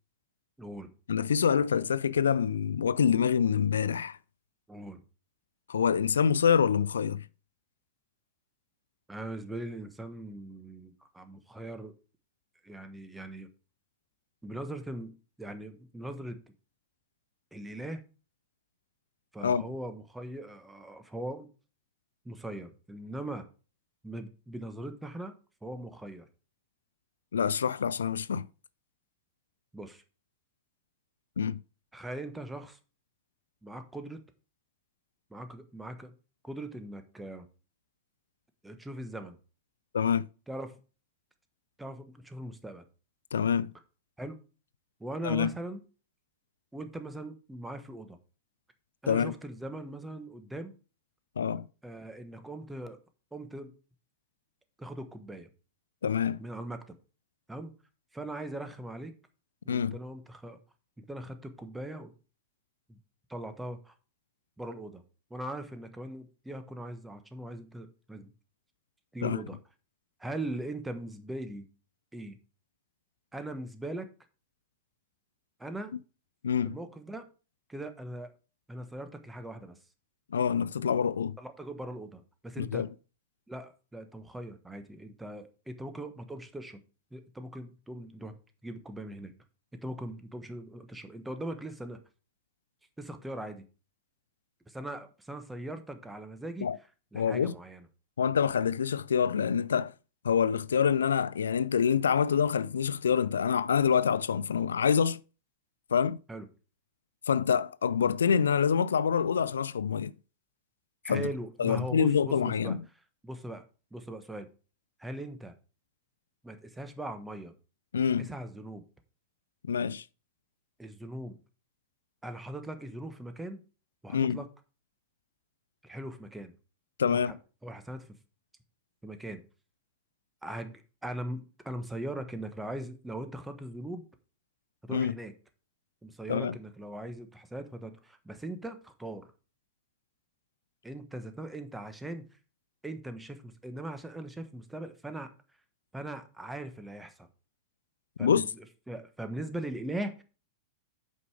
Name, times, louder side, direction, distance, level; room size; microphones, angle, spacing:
voice 1, 0.6-0.9 4.7-5.0 9.1-11.9 12.6-13.5 14.4-16.4 17.5-18.0 19.3-21.5 22.2-23.5 24.0-25.3 25.6-26.2 29.7-30.0 31.9-32.8 33.6-34.2 35.3-36.1 36.4-37.5 38.6-39.4 40.5-40.7 41.8-42.9 44.2-44.4 45.0-45.8 46.7-48.2 49.0-50.7 51.5-53.0 53.3-53.7 54.8-55.5 56.4-56.8 57.5-57.7 58.1-59.1 59.6-60.6 61.0-62.1 62.9-63.0 63.3-63.9 64.6-65.0 65.3-68.3 69.1-69.6 70.2-71.7 72.1-72.4 73.3-74.1 75.6-75.9 76.6-77.3 77.7-78.3 78.7-79.8 81.4-82.8 83.5-86.8 87.1-89.3 89.8-92.0 93.0-93.7 94.7-96.7 97.1-97.9 106.3-106.5 111.0-112.8 113.2-113.6 113.9-114.5 115.0-115.5 116.4-117.5 118.2-118.8 120.8-121.4 122.2-123.6 124.0-124.5 125.8-126.5 127.1-127.3 127.6-128.1 129.0-129.4 130.4-134.0 134.8-135.3 136.0-139.3 140.8-142.2 142.8-145.3 145.9-147.3 148.2-150.2, right 1 dB, 5° right, 1.2 m, -40 dB
voice 2, 1.1-4.2 5.7-7.3 19.4-19.6 27.3-28.5 31.4-31.6 39.9-40.3 43.3-43.7 45.2-45.5 49.1-49.3 51.4-51.7 56.0-56.4 59.7-60.0 69.2-69.4 76.4-76.8 80.3-81.4 82.6-82.9 96.6-96.8 97.1-97.5 98.2-99.9 100.2-105.2 105.9-106.2 107.3-110.1 111.1-111.3 111.6-112.8 117.9-118.3 119.7-120.0 124.1-124.4 127.0-127.4 134.9-135.1 136.3-136.5 148.2-148.5, left 7 dB, 90° left, 0.3 m, -26 dB
8.1 x 5.3 x 4.8 m
hypercardioid pair, 115°, 0 cm